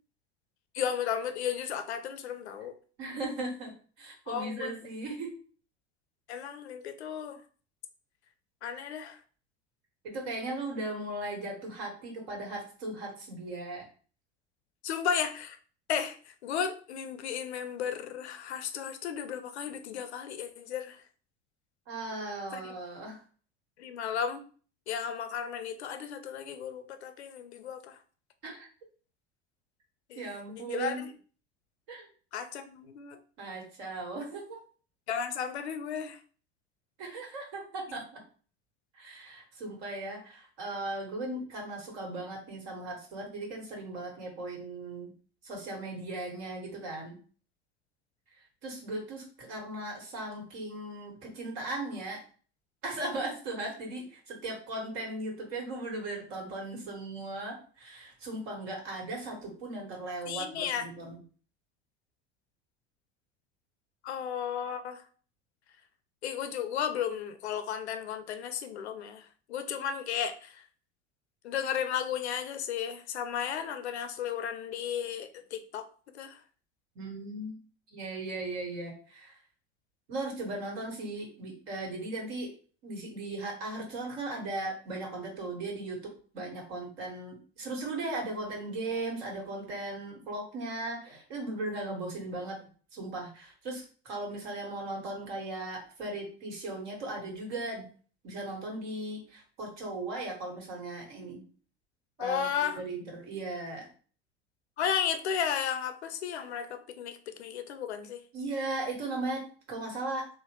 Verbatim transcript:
Iya amit-amit, iya justru Attack Titan serem tahu. Kok bisa Walaupun sih? emang mimpi tuh aneh dah. Itu kayaknya lu udah mulai jatuh hati kepada Hatsu Hatsubia. Sumpah ya, eh gue mimpiin member Hearts to Hearts tuh udah berapa kali? Udah tiga kali ya anjir. Tadi Ah, di malam yang sama Carmen itu ada satu lagi gue lupa, tapi mimpi gue apa? ya Ih, gila ampun, deh, kacau gue. kacau. Jangan sampai deh gue. Sumpah ya, eh gue kan karena suka banget nih sama Hearthstone, jadi kan sering banget ngepoin sosial medianya gitu kan. Terus gue tuh karena saking kecintaannya sama Hearthstone, jadi setiap konten YouTube-nya gue bener-bener tonton semua. Sumpah nggak ada satupun yang Di terlewat ini gue ya, tonton. oh, eh gue juga belum, kalau konten-kontennya sih belum ya. Gue cuman kayak dengerin lagunya aja sih, sama ya nonton yang seliweran di TikTok gitu. Hmm, iya iya iya iya. Lo harus coba nonton sih. Bi- eh, jadi nanti di di Hearthstone kan ada banyak konten tuh. Dia di YouTube banyak konten seru-seru deh. Ada konten games, ada konten vlognya. Itu bener-bener gak bosin banget, sumpah. Terus kalau misalnya mau nonton kayak variety show-nya tuh ada juga, bisa nonton di Kocowa ya kalau misalnya ini eh Oh, dari inter iya. oh yang itu ya, yang apa sih, yang mereka piknik-piknik itu bukan sih? Iya, itu namanya kalau nggak salah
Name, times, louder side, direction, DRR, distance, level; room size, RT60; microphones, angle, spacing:
voice 1, 0.7-2.7 4.3-4.7 6.3-7.4 8.6-9.2 14.8-15.6 15.9-16.2 16.4-21.0 22.5-22.7 23.8-24.4 24.9-28.0 30.1-30.2 30.5-31.1 32.3-33.2 35.1-36.2 37.9-38.0 60.3-60.9 64.0-65.0 66.2-70.6 71.4-75.9 76.1-76.4 102.2-102.8 104.8-108.2, left 8 dB, 85° left, 9 dB, 0.5 m, -34 dB
voice 2, 3.0-3.7 4.0-5.3 10.0-13.8 21.9-23.2 28.4-28.7 30.1-31.0 31.9-32.1 33.4-34.6 37.0-38.2 38.9-45.1 45.4-47.2 48.6-52.2 52.8-61.2 76.9-77.6 77.9-79.3 80.1-82.5 82.8-86.0 86.3-92.6 92.9-97.8 98.2-101.4 102.2-103.9 108.3-110.3, right 2 dB, 65° right, 1 dB, 1.4 m, -37 dB
3.4 x 2.0 x 3.0 m, 0.40 s
hypercardioid pair, 80°, 32 cm